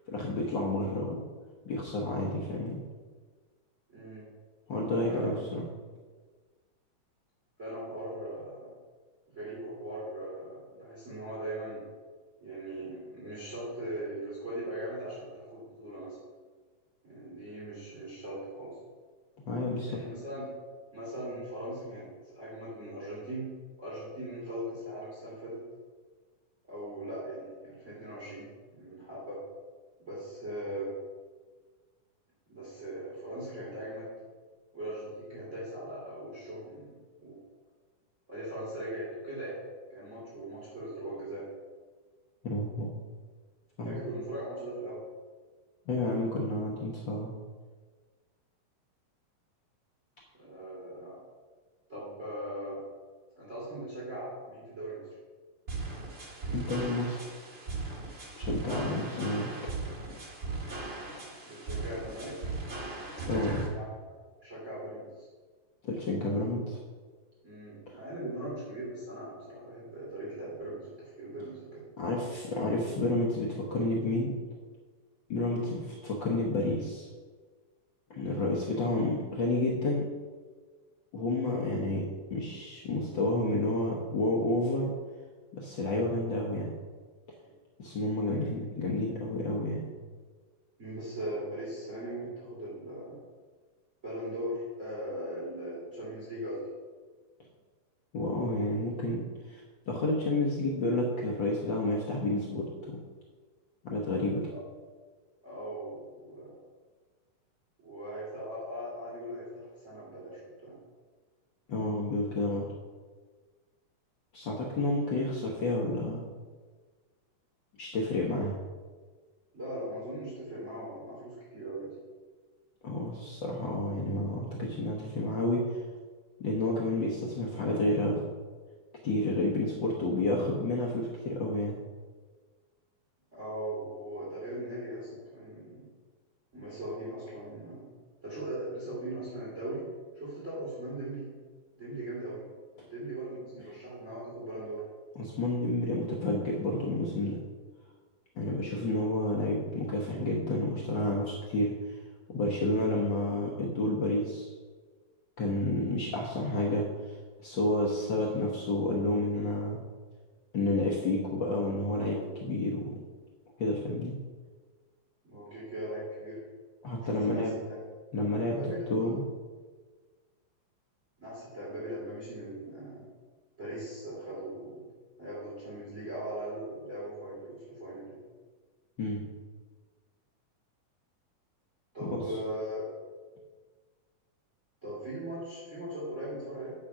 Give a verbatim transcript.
في الآخر بيطلع مرة بيخسر عادي، فاهم؟ هو ده غريب أوي الصراحة. فعلا حوار غريب، وحوار بحس ان هو دايما يعني مش شرط السكواد يبقى جامد عشان تاخد بطولة مثلا، يعني دي مش مش شرط خالص. أيوة يعني بالظبط. مثلا مثلا فرنسا كانت أجمد من الأرجنتين، وأرجنتين خدوا كأس العالم السنة اللي فاتت، أو لأ يعني ألفين واتنين وعشرين من حبة. بس بس فرنسا كانت أجمد، والأرجنتين كانت دايسة على وشهم، وبعدين فرنسا رجعت وكده يعني. كان ماتش والماتش خلص ضربات جزاء. أيوة فاكر كنا بنتفرج على الماتش ده في الأول. أيوة يا عم كنا قاعدين سوا. آه طب آه أنت أصلا بتشجع مين في الدوري المصري؟ الدوري المصري بشجع الزمالك. بتشجع الزمالك؟ أنا اه بشجع بشجع بيراميدز. أنت بتشجع بيراميدز؟ امم مع ان الجمهور مش كبير، بس انا بصراحه بحب طريقه لعب بيراميدز وتفكير بيراميدز وكده. عارف عارف بيراميدز بتفكرني بمين؟ بيراميدز بتفكرني بباريس، إن الرئيس بتاعهم غني جدا، وهم يعني مش مستواهم اللي هو واو اوفر، بس العيبة جامدة أوي يعني، بس إن هم جامدين جامدين أوي أوي يعني. مم، بس آه، باريس السنه دي ممكن تاخد البالون دور، الشامبيونز ليج قصدي. واه يعني ممكن لو خدت تشامبيونز ليج بيقولك الرئيس بتاعهم هيفتح بين سبورت، حاجات غريبة كده. او وهيفتح، قعد يقول هيفتح في سنه ببلاش وبتاع. اه بيقول كده برضه، بس أعتقد إن هو ممكن يخسر فيها ولا مش تفرق معاه. لا لا، ما اظنش تفرق معاه، معاه فلوس كتير اوريدي. هو الصراحة اه يعني ما أعتقدش إنها تفرق معاه أوي، لأن هو كمان بيستثمر في حاجات غيرها كتير غير بين سبورت، وبياخد منها فلوس كتير أوي يعني. او ده غير النادي اصلا كمان، هم لسه واخدين اصلا. طب شو لسه واخدين اصلا الدوري. شفت طب عثمان ديمبلي؟ ديمبلي جامد قوي. ديمبلي برضو الناس مرشحه ان هو تاخد بالون دور. عثمان ديمبلي متفجر برضه الموسم ده، أنا بشوف إن هو لعيب مكافح جدا واشتغل على نفسه كتير، وبرشلونة لما ادوه لباريس كان مش أحسن حاجة، بس هو ثبت نفسه وقال لهم إن أنا إن أنا لعيب فيكوا بقى، وإن هو لعيب كبير و- وكده فاهمني. هو كده كده لعيب كبير. حتى شفت لما لعب نحس بتاع لما لعب على فكره ضدهم. نحس بتاع مبابي لما مشي من آه، باريس، آه، خدوا هياخدوا الشامبيونز ليج، او على الاقل لعبوا فاينل، وصلوا فاينل يعني. مم. طب خلاص. آه، طب في ماتش في ماتشات قريب نتفرج عليها.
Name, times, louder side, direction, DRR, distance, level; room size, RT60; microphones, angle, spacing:
voice 1, 0.1-1.2 1.6-2.8 4.7-5.6 19.4-19.9 42.4-42.9 43.8-44.0 45.9-47.3 56.5-57.2 58.4-59.5 63.2-63.7 65.8-66.8 67.9-68.0 72.0-74.3 75.3-77.1 78.1-80.0 81.1-84.9 85.5-86.7 87.8-89.8 98.1-103.0 103.9-104.5 111.7-112.7 114.3-116.2 117.8-118.6 122.8-125.8 126.4-128.2 129.0-131.8 145.1-147.4 148.4-152.0 152.3-154.5 155.4-157.2 157.4-159.8 160.5-163.0 163.6-164.2 166.8-167.5 168.1-169.3 179.0-179.2 182.0-182.2, left 1 dB, 70° left, -2 dB, 1.1 m, -30 dB
voice 2, 3.9-4.3 4.8-5.5 7.6-8.7 9.3-11.8 12.4-16.2 17.0-18.7 19.7-20.4 20.9-23.4 23.8-25.6 26.7-28.5 28.7-29.4 30.0-30.9 32.5-34.1 34.7-37.4 38.3-39.6 39.9-41.4 43.8-45.0 50.3-51.2 51.9-52.8 53.4-55.2 61.4-62.4 63.7-65.3 67.4-71.8 88.2-88.6 90.8-93.2 94.0-96.6 104.5-104.6 105.4-106.6 107.8-110.8 119.5-121.9 133.3-135.9 136.5-137.9 138.2-139.8 140.1-141.3 141.8-142.4 142.8-144.8 165.2-166.4 167.0-167.8 168.4-169.1 171.2-173.1 173.6-174.9 175.2-178.2 181.9-182.9 184.8-186.7, right 1 dB, 25° right, -8 dB, 3.0 m, -39 dB
sound 1, 55.7-63.7, right 3 dB, 70° right, 0.5 m, -38 dB
8.9 x 7.2 x 5.0 m, 1.4 s
omnidirectional pair, 3.7 m